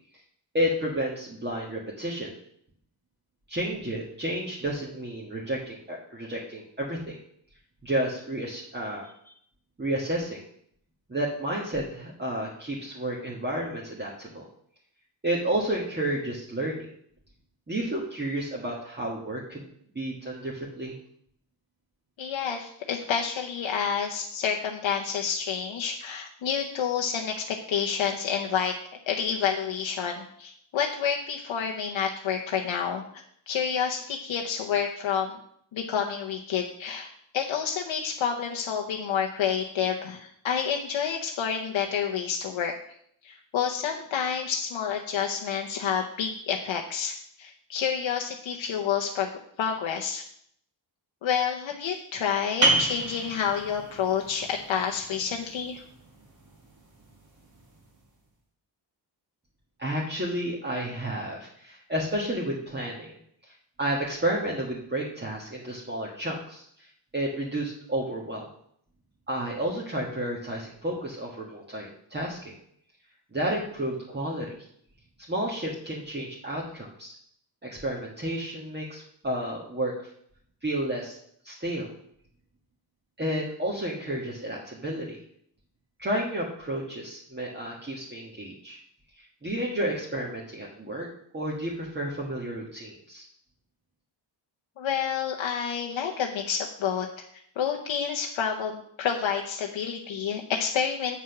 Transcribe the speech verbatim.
It prevents blind repetition. Change it, change doesn't mean rejecting e- rejecting everything, just reass- uh, reassessing. That mindset uh, keeps work environments adaptable. It also encourages learning. Do you feel curious about how work could be done differently? Yes, especially as circumstances change, new tools and expectations invite reevaluation. What worked before may not work for now. Curiosity keeps work from becoming rigid. It also makes problem solving more creative. I enjoy exploring better ways to work. While sometimes small adjustments have big effects, curiosity fuels prog- progress. Well, have you tried changing how you approach a task recently? Actually, I have, especially with planning. I've experimented with break tasks into smaller chunks. It reduced overwhelm. I also tried prioritizing focus over multitasking. That improved quality. Small shift can change outcomes. Experimentation makes uh, work feel less stale. It also encourages adaptability. Trying new approaches me- uh, keeps me engaged. Do you enjoy experimenting at work or do you prefer familiar routines? Well, I like a mix of both. Routines prob- provide stability, experiment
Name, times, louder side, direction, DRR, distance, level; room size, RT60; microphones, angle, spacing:
voice 1, 0.5-2.3 3.5-7.2 7.8-9.1 9.8-10.4 11.1-14.4 15.2-16.9 17.7-19.7 19.9-21.0 59.8-63.2 63.4-63.5 63.8-66.9 67.1-68.5 69.3-72.5 73.3-74.6 75.3-77.1 77.6-79.9 80.6-81.2 81.4-81.9 83.2-85.2 86.0-88.8 89.2-91.1 91.3-93.3, right 1 dB, 20° right, -3 dB, 1.7 m, -31 dB
voice 2, 22.2-28.7 29.1-33.0 33.5-35.4 35.7-42.7 43.2-49.3 49.6-50.2 51.2-55.8 94.8-97.1 97.6-101.2, left 7 dB, 75° left, 1 dB, 0.9 m, -29 dB
sound 1, 52.6-58.0, right 2 dB, 40° right, 2.1 m, -31 dB
8.0 x 4.7 x 5.8 m, 0.68 s
cardioid pair, 75°, 46 cm